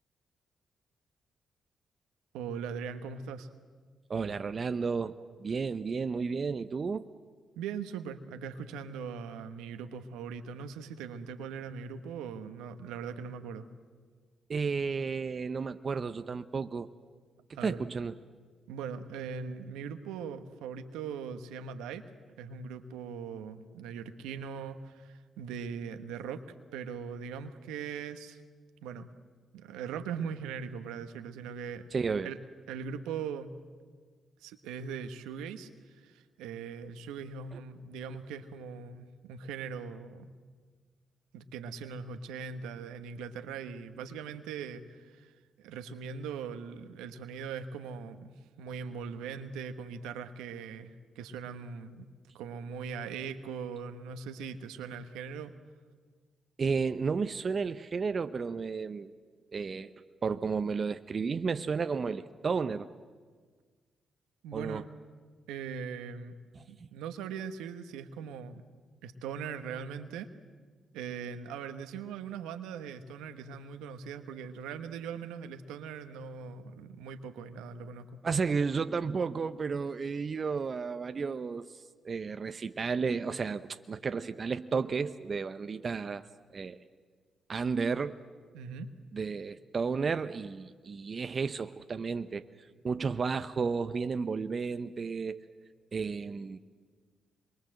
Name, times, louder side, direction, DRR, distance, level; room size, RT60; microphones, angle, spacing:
voice 1, 2.3-3.5 7.5-13.7 17.6-17.8 18.7-22.0 22.4-26.4 26.7-28.4 28.8-29.1 29.5-31.9 32.2-32.4 32.7-33.5 34.4-40.3 41.3-48.3 48.6-52.1 52.3-55.5 64.4-64.8 65.5-66.4 66.7-68.6 69.0-70.3 70.9-78.2 88.5-88.9, right 6 dB, 85° right, 9 dB, 1.2 m, -40 dB
voice 2, 4.1-7.1 14.5-16.9 17.6-18.2 31.9-32.3 56.6-59.1 59.5-59.9 60.2-62.9 64.5-64.8 66.5-66.6 78.2-81.7 82.0-86.2 86.5-86.8 87.5-88.2 89.1-92.5 92.8-95.4 95.9-96.6, right 5 dB, 50° right, 10 dB, 0.8 m, -32 dB
26.5 x 23.0 x 7.8 m, 1.5 s
hypercardioid pair, 45°, 0 cm